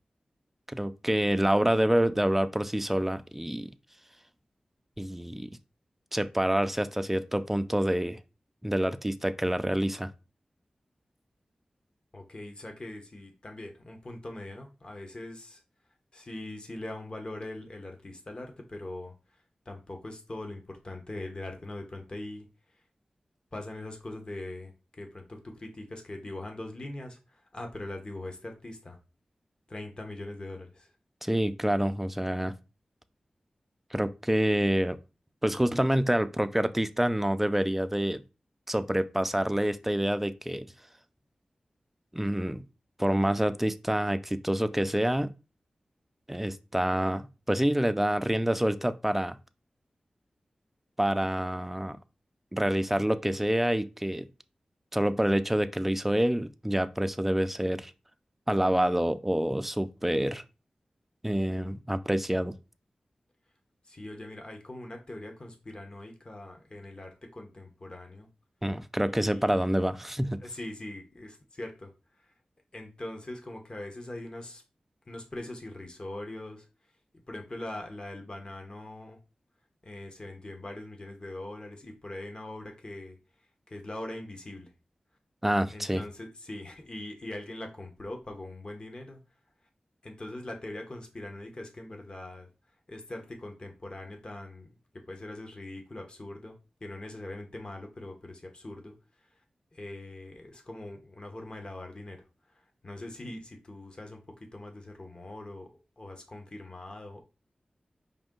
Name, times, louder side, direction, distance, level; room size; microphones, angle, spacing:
voice 1, 0.7-3.7 5.0-5.5 6.1-8.2 8.6-10.1 31.2-32.5 33.9-35.0 35.4-38.2 38.7-40.7 42.1-42.6 43.0-45.3 46.3-49.4 51.0-52.0 52.5-54.3 54.9-57.9 58.5-60.4 61.2-62.5 68.6-70.4 85.4-86.0, right 1 dB, 10° right, 0.4 m, -27 dB
voice 2, 12.1-15.6 16.1-19.1 19.7-22.4 23.5-29.0 29.7-30.9 63.9-68.3 69.1-69.6 70.4-71.9 72.7-74.6 75.1-76.7 77.3-79.2 79.8-83.2 83.7-84.7 85.7-89.2 90.0-92.5 92.9-94.7 95.1-96.5 96.8-98.9 99.7-102.2 102.8-105.7 106.0-107.2, left 1 dB, 40° left, 1.0 m, -41 dB
5.1 x 2.6 x 3.7 m
wide cardioid pair, 75°, 2 cm